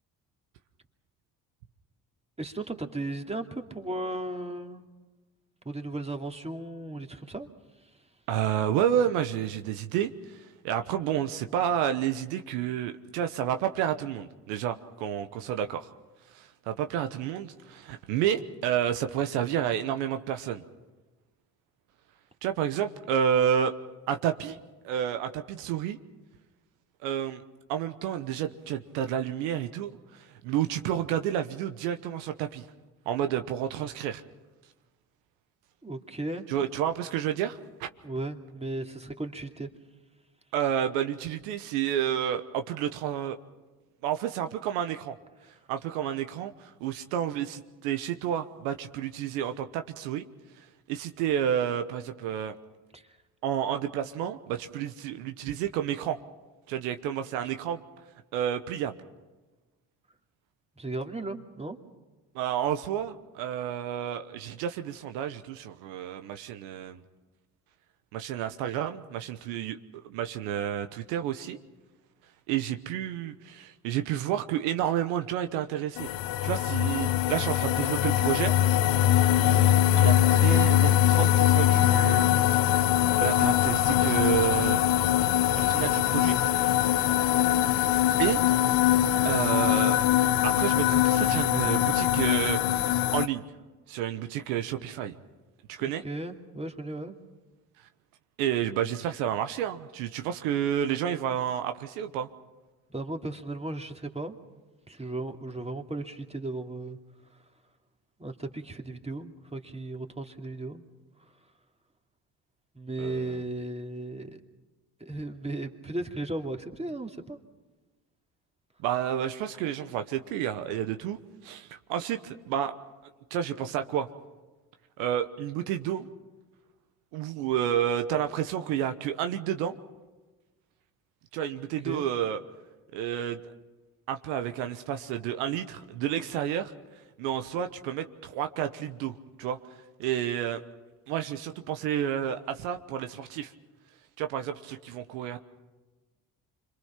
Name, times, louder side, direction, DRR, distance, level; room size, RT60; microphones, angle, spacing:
voice 1, 2.4-4.8 5.6-7.5 35.8-36.5 38.0-39.7 52.9-53.1 60.8-61.8 96.0-97.2 102.9-104.4 104.9-107.0 108.2-110.8 112.7-114.4 115.0-117.4 131.8-132.1, right 2 dB, 15° right, 4 dB, 2.6 m, -36 dB
voice 2, 8.3-15.9 16.3-20.6 22.4-23.7 24.1-24.6 24.8-26.0 27.0-27.4 27.7-32.6 33.1-34.2 36.5-37.9 40.5-43.4 44.0-45.1 45.7-50.2 50.9-52.5 53.4-56.2 56.7-57.8 58.3-59.0 62.3-67.0 68.1-69.8 70.0-71.6 72.5-76.1 76.4-78.5 79.4-82.5 83.2-84.8 85.5-86.4 88.2-88.4 89.2-90.0 90.4-93.4 93.9-95.2 95.7-96.0 98.4-102.3 113.0-113.4 118.8-122.7 123.3-124.1 125.0-126.1 127.1-129.7 131.3-132.4 132.9-133.4 134.1-136.7 137.2-139.6 140.0-140.6 141.1-143.5 144.2-145.4, right 10 dB, 80° right, 8 dB, 1.1 m, -30 dB
sound 1, 76.0-93.3, left 12 dB, 70° left, 1.0 m, -23 dB
26.5 x 23.0 x 5.8 m, 1.2 s
hypercardioid pair, 50°, 45 cm